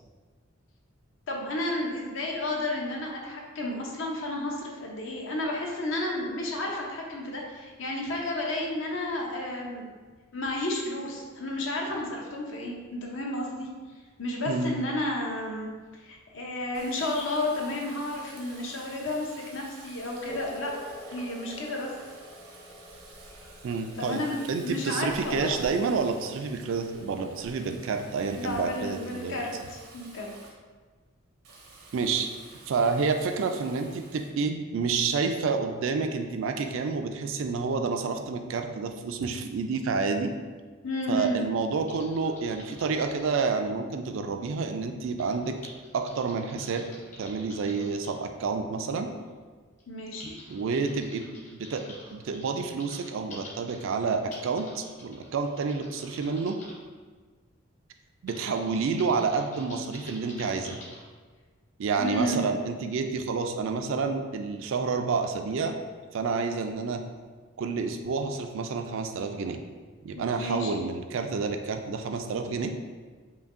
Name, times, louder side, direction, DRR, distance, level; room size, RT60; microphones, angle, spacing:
voice 1, 1.3-9.9 10.3-13.7 14.2-15.7 16.0-20.7 21.1-21.9 24.0-24.4 24.6-25.9 28.4-30.3 40.8-41.4 49.9-50.4 62.0-62.4 70.1-70.8, left 1 dB, 60° left, -1 dB, 0.7 m, -32 dB
Water tap faucet, 16.7-30.5 31.4-34.3, right 2 dB, 85° right, 0.8 m, -50 dB
sound 1, 20.3-28.3, left 1 dB, 15° left, 0.4 m, -46 dB
voice 2, 23.6-24.2 24.5-29.4 31.9-32.3 32.7-40.3 41.1-45.6 45.9-46.8 47.2-49.1 50.2-51.2 51.6-51.8 52.1-56.6 58.2-60.8 61.8-65.8 66.1-67.0 67.6-69.6 70.0-72.7, right 4 dB, 60° right, 6 dB, 0.3 m, -29 dB
Typing, 41.9-43.3 45.2-48.2 49.2-49.3 49.8-56.7 58.3-61.0, left 1 dB, 35° left, 1.0 m, -48 dB
5.1 x 2.7 x 2.5 m, 1.4 s
head